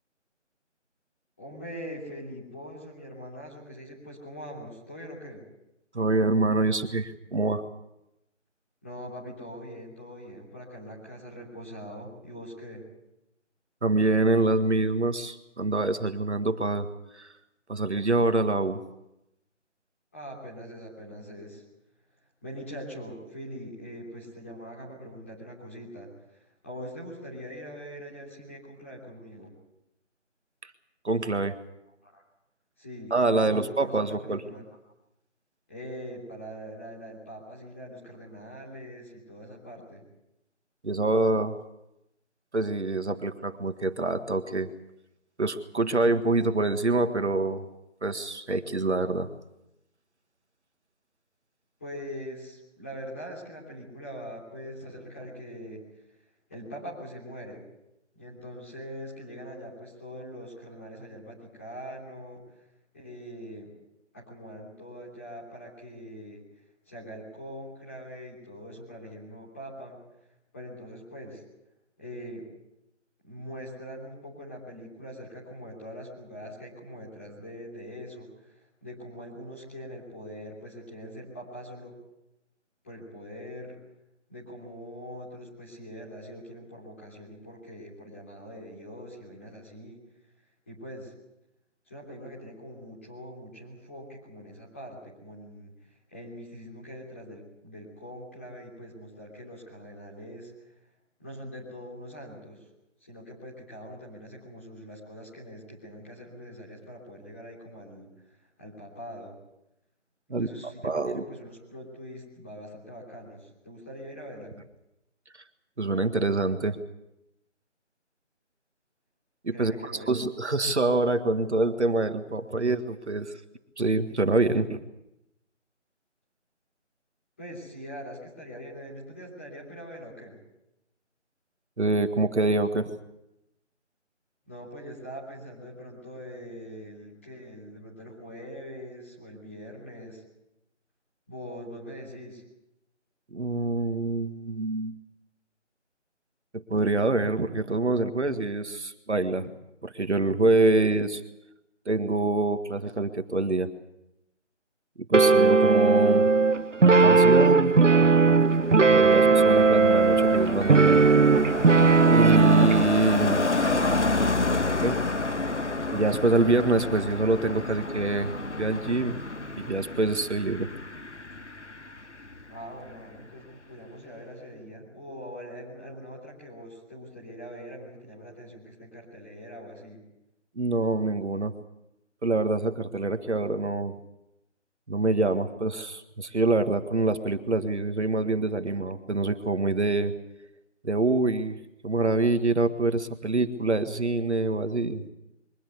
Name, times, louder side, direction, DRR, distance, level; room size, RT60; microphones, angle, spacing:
voice 1, 1.4-5.4 8.8-12.8 20.1-21.6 22.4-29.5 32.0-32.2 32.8-34.6 35.7-40.0 51.8-55.8 56.5-57.7 58.1-62.6 62.9-63.7 64.1-66.4 66.9-70.0 70.5-71.4 72.0-72.5 73.2-81.9 82.8-83.8 84.3-90.0 90.7-91.1 91.8-100.7 101.2-102.7 103.0-109.4 110.3-114.5 119.5-120.1 127.4-130.4 134.4-140.2 141.3-142.4 172.5-180.0, equal, 10° left, -5 dB, 3.2 m, -42 dB
voice 2, 5.9-7.6 13.8-16.9 17.1-17.3 17.7-18.8 30.6-30.7 31.0-31.6 33.1-34.4 40.8-41.6 42.5-44.7 45.4-47.6 48.0-49.3 110.3-111.2 115.8-116.8 119.4-123.3 123.8-124.8 131.8-132.9 143.3-144.9 146.5-149.5 149.8-151.2 151.9-153.7 155.1-156.3 156.8-157.7 158.9-161.0 162.1-163.4 164.8-165.0 165.9-168.3 168.6-169.2 169.6-170.7 180.6-181.5 182.2-183.9 184.9-190.1 190.8-191.6 191.8-195.1, right 2 dB, 65° right, 9 dB, 1.8 m, -25 dB
sound 1, 155.1-162.9, right 4 dB, 80° right, 1.3 m, -18 dB
Car passing by, 157.8-172.6 172.9-173.2, left 3 dB, 65° left, 1.9 m, -30 dB
23.0 x 18.0 x 8.0 m, 0.88 s
figure-of-eight pair, 180°, 37 cm